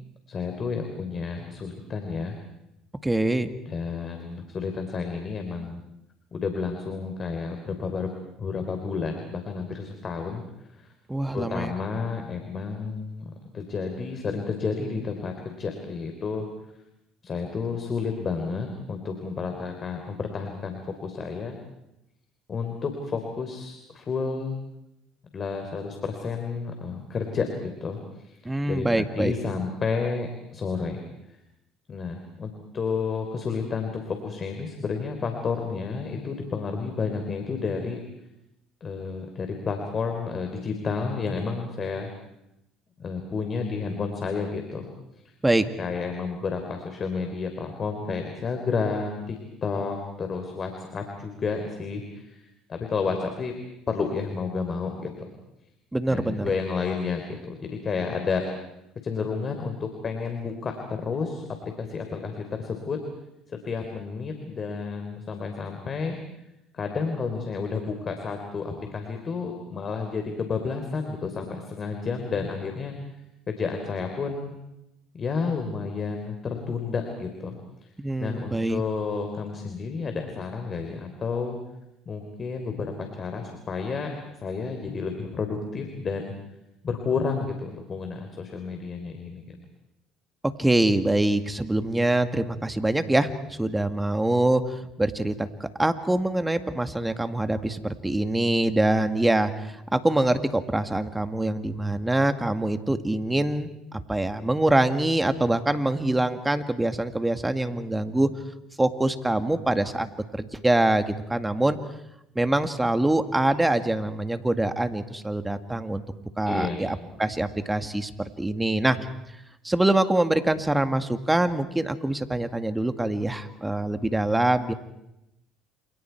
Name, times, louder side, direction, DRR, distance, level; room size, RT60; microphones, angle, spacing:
voice 1, 0.3-2.4 3.7-5.8 6.3-8.1 8.4-10.4 11.3-16.5 17.2-21.6 22.5-24.6 25.3-28.4 28.6-31.0 31.9-38.0 38.8-42.1 43.0-44.9 45.8-52.4 52.7-53.5 53.9-55.3 56.1-58.4 59.0-63.0 63.5-66.2 66.7-73.0 73.5-74.6 75.1-77.9 78.2-81.6 82.1-86.3 86.8-89.4 116.5-116.8, left 5 dB, 35° left, 4 dB, 3.6 m, -31 dB
voice 2, 3.0-3.5 11.1-11.7 28.5-29.3 45.4-45.7 55.9-56.5 78.0-78.8 90.6-108.3 108.8-110.1 110.3-111.8 112.4-116.0 116.4-118.1 118.4-119.0 119.6-124.7, right 1 dB, 10° right, 8 dB, 1.9 m, -24 dB
29.0 x 28.0 x 4.6 m, 0.87 s
supercardioid pair, 90°, 0 cm